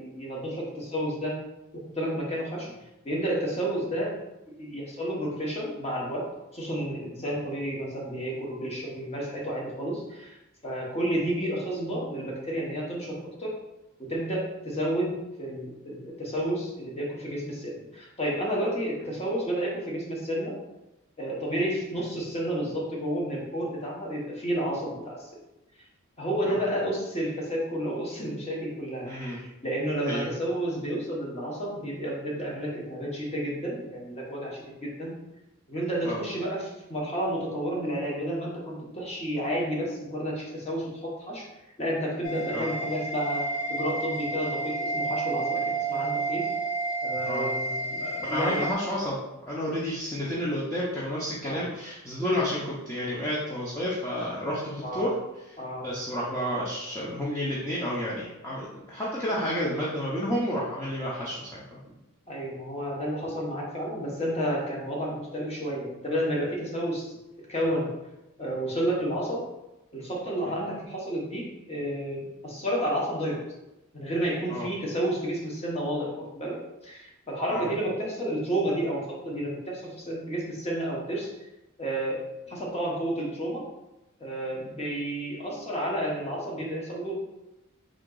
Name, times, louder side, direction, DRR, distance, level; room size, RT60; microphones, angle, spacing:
voice 1, 0.0-1.4 1.7-2.7 3.0-4.2 4.6-10.4 10.6-13.6 14.0-20.6 21.2-25.4 26.2-35.2 35.7-41.5 41.8-45.6 45.9-46.5 47.0-48.7 51.4-51.7 54.8-55.1 55.6-55.9 62.3-67.1 67.5-67.9 68.4-69.5 69.9-73.4 73.9-81.3 81.8-83.6 84.2-87.1, right 1 dB, 30° left, -3 dB, 1.0 m, -31 dB
voice 2, 29.0-29.4 30.0-30.3 36.0-36.2 42.5-42.7 47.3-47.5 48.2-49.2 49.5-55.1 55.8-61.6 74.5-74.7 77.5-77.7, equal, 15° left, -7 dB, 0.7 m, -30 dB
sound 1, 42.2-48.7, right 2 dB, 50° left, 0.8 m, -30 dB
3.7 x 2.8 x 3.8 m, 0.94 s
head